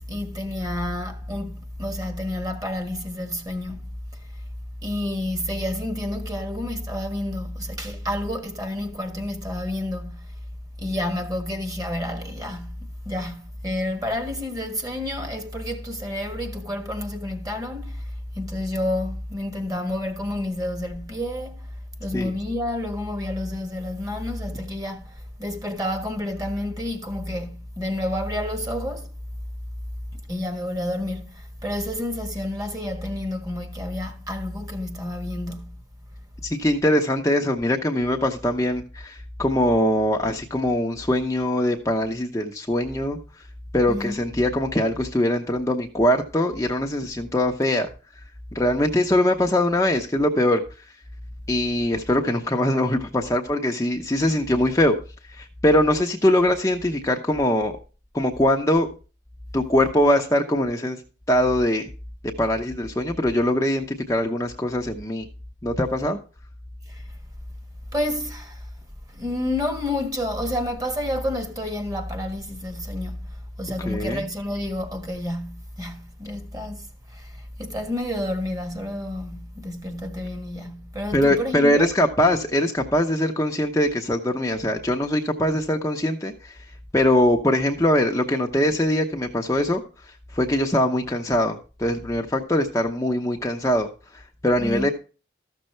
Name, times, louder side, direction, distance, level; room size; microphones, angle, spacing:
voice 1, 0.0-4.2 4.8-10.3 10.8-21.7 22.0-29.1 30.1-35.8 43.9-44.2 54.3-54.4 66.8-67.2 67.9-68.7 69.1-81.9 94.6-94.9, left 1 dB, 20° right, 1.5 m, -30 dB
voice 2, 36.4-43.2 43.7-47.9 48.5-50.6 51.5-54.9 55.3-57.7 58.1-58.9 59.5-61.0 61.3-61.9 62.4-65.3 65.6-66.2 73.9-74.2 81.1-86.6 86.9-89.8 90.3-93.9 94.1-94.9, left 1 dB, 15° left, 0.8 m, -22 dB
14.0 x 6.6 x 4.4 m
head